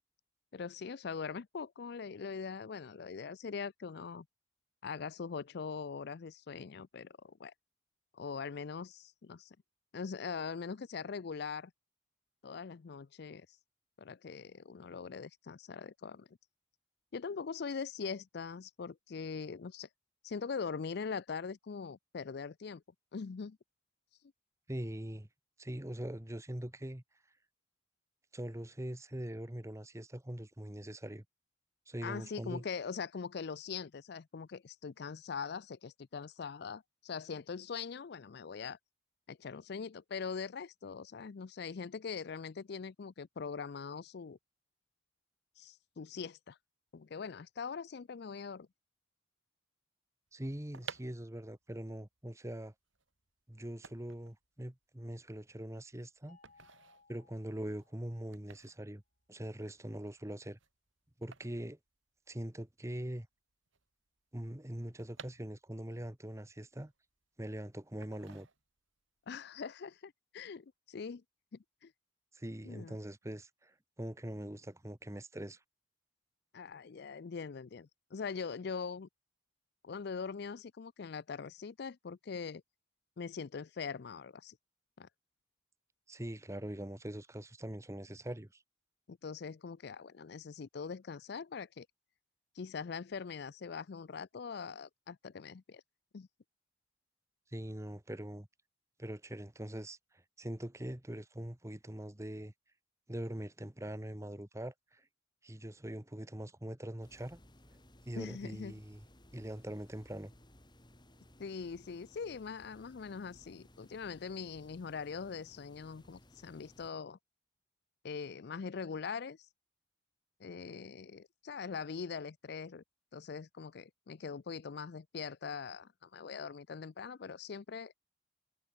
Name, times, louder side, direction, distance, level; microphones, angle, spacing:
voice 1, 0.5-4.3 4.8-7.5 8.1-9.6 9.9-11.7 12.4-13.5 14.0-16.3 17.1-19.9 20.2-22.8 23.1-23.6 32.0-38.8 39.3-44.4 45.6-46.6 46.9-48.7 69.3-71.2 71.5-71.9 72.6-73.0 76.5-79.1 79.8-82.6 83.2-84.6 85.0-85.1 89.1-91.9 92.6-95.8 96.1-96.3 108.2-108.7 111.4-117.2 118.0-119.4 120.4-122.8 123.1-128.0, left 5 dB, 60° left, 0.4 m, -42 dB
voice 2, 24.7-25.3 25.6-27.0 28.3-31.2 31.9-32.6 50.3-52.7 53.5-56.4 57.1-59.0 59.3-60.6 61.2-61.8 62.3-63.3 64.3-66.9 67.4-68.5 72.3-75.6 86.1-88.6 97.5-98.5 99.0-102.5 103.1-105.0 105.4-107.4 108.1-109.0 109.3-110.3, right 1 dB, 15° right, 1.1 m, -42 dB
Wooden frame handling, 50.7-62.6 62.9-63.0 63.2-66.0 66.4-67.5 68.0-69.0 69.4-69.7, right 6 dB, 85° right, 2.2 m, -54 dB
sound 1, 56.3-58.5, left 4 dB, 40° left, 2.6 m, -66 dB
sound 2, 107.0-116.9, left 1 dB, 25° left, 5.5 m, -61 dB
head